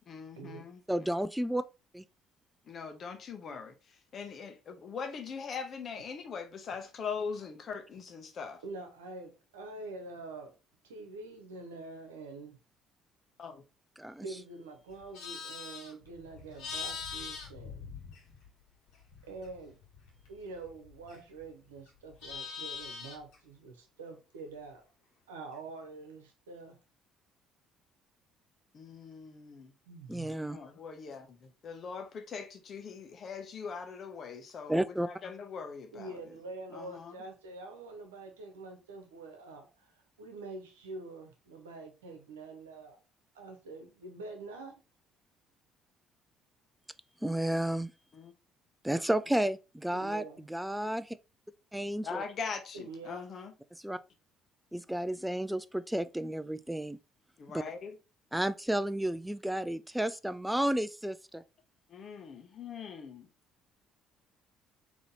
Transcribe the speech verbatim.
Mm-hmm. So don't you worry. No, don't you worry. And it, what did you have in there anyway besides clothes and curtains and stuff? No, I I had uh T Vs in there and oh gosh, things in my closet, and then I got boxes and and you know wash rags and stuff like that, and boxes with stuff that I I ordered and stuff. Mm. Yeah. Well, yeah. The Lord protected you. He has you out of the way, so That's we're right. not going to worry about yeah, it. Yeah, the landlord. Uh-huh. I said I don't want nobody to take my stuff. Well, uh, we make sure nobody take nothing out. I said you better not. Well, that's okay. God, yeah. God has his angels. I got you. Yeah. Uh huh. That's right. He's got his angels protecting everything. Right. But I'm telling you, you've got a testimony, sister. Mm-hmm.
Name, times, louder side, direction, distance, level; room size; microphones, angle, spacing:
voice 1, 0.1-0.8 2.7-3.7 4.1-8.6 13.4-13.6 28.7-29.7 30.5-34.8 35.0-36.2 36.7-37.1 48.1-48.3 52.0-53.5 57.4-57.9 61.9-63.3, left 5 dB, 50° left, 1.0 m, -41 dB
voice 2, 0.9-1.6 1.9-2.0 14.0-14.4 30.1-30.6 34.7-35.1 47.2-47.9 48.8-51.2 51.7-52.2 53.7-54.0 54.7-57.0 57.5-57.6 58.3-61.4, right 1 dB, 5° right, 0.4 m, -32 dB
voice 3, 8.6-10.5 10.8-12.6 14.2-17.9 19.2-19.8 20.3-24.8 25.3-26.8 29.8-30.3 35.9-39.9 40.2-43.0 43.3-44.8 49.9-50.5 52.7-53.2, right 3 dB, 85° right, 1.0 m, -46 dB
Livestock farm animals working animals, 14.9-18.6 18.9-21.5 21.8-23.4, left 5 dB, 65° left, 1.3 m, -43 dB
3.9 x 3.0 x 4.0 m
hypercardioid pair, 55°, 0 cm